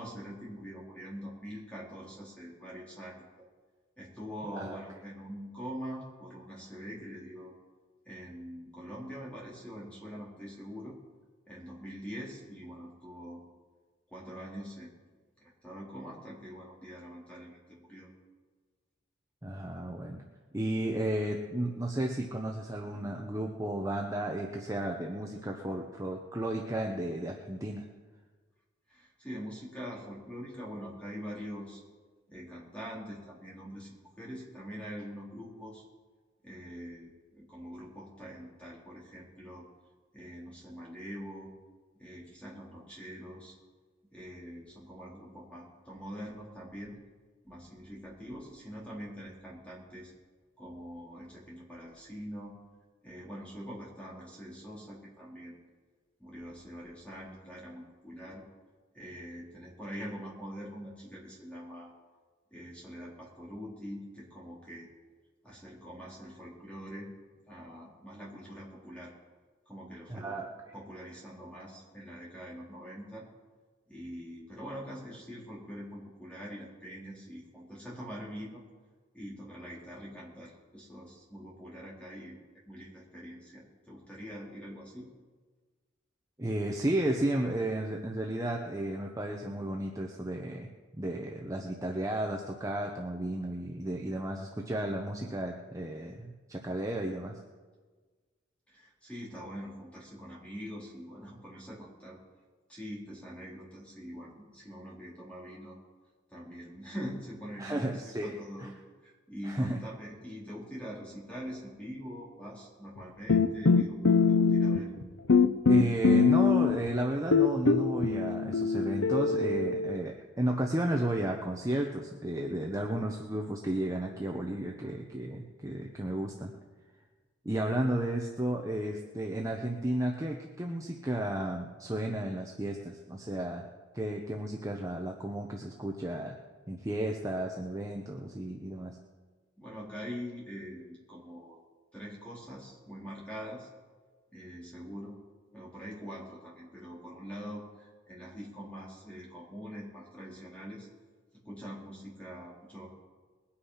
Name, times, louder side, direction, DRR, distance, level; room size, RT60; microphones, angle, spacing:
voice 1, 0.0-3.4 4.0-7.5 8.1-11.0 11.5-13.4 14.1-14.9 15.4-18.1 28.9-31.8 32.3-35.8 36.4-39.6 40.1-41.5 42.0-43.5 44.1-47.0 47.4-50.1 50.6-52.5 53.0-55.6 56.2-58.4 58.9-61.9 62.5-64.9 65.4-67.1 67.5-69.1 69.7-70.3 70.7-73.3 73.9-78.6 79.1-82.4 82.6-85.1 98.7-102.2 102.7-105.8 106.3-108.7 109.0-114.9 139.6-141.6 141.9-143.7 144.3-145.2 145.5-150.9 151.4-152.9, equal, 5° left, -5 dB, 4.2 m, -44 dB
voice 2, 19.4-20.2 20.5-27.9 70.1-70.4 86.4-90.7 91.0-97.4 107.6-108.3 108.6-108.7 109.4-109.8 115.7-126.5 127.4-133.6 133.9-136.3 136.7-139.0, right 1 dB, 15° right, 0 dB, 1.0 m, -33 dB
sound 1, 113.3-115.0 115.3-116.9 117.3-120.0, left 5 dB, 80° left, 0.7 m, -24 dB
21.0 x 8.8 x 5.8 m, 1.4 s
head